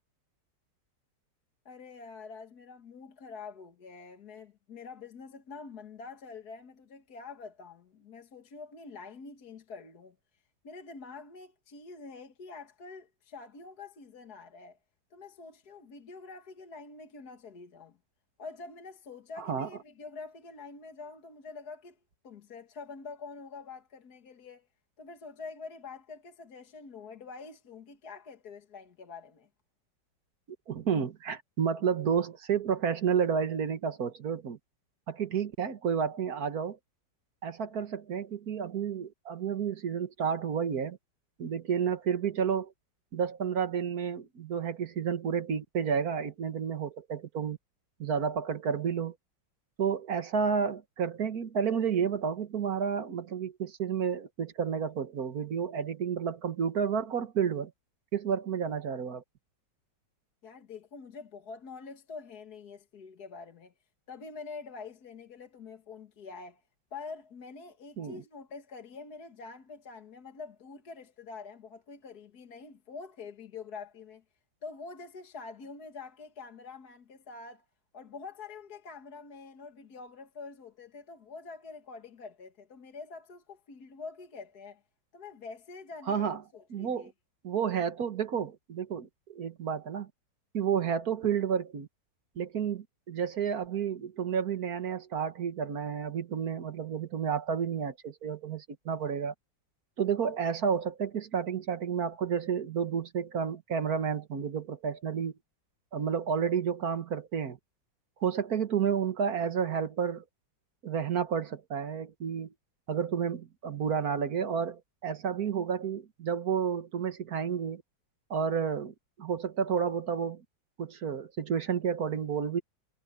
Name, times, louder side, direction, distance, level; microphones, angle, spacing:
voice 1, 1.7-10.2 10.6-14.8 15.1-18.0 18.4-22.0 22.2-24.7 25.0-29.5 60.4-63.7 64.1-66.6 66.9-74.2 74.6-77.6 77.9-84.8 85.1-87.1, left 4 dB, 55° left, 2.2 m, -46 dB
voice 2, 19.4-19.7 30.7-34.6 35.1-36.8 37.4-41.0 41.4-42.7 43.1-47.6 48.0-49.2 49.8-57.7 58.1-59.2 68.0-68.2 86.1-86.4 86.7-87.1 87.4-90.1 90.5-91.9 92.4-99.3 100.0-105.3 105.9-107.6 108.2-110.2 110.8-112.5 112.9-117.8 118.3-120.4 120.8-122.6, right 7 dB, 55° right, 1.8 m, -31 dB
omnidirectional pair, 2.0 m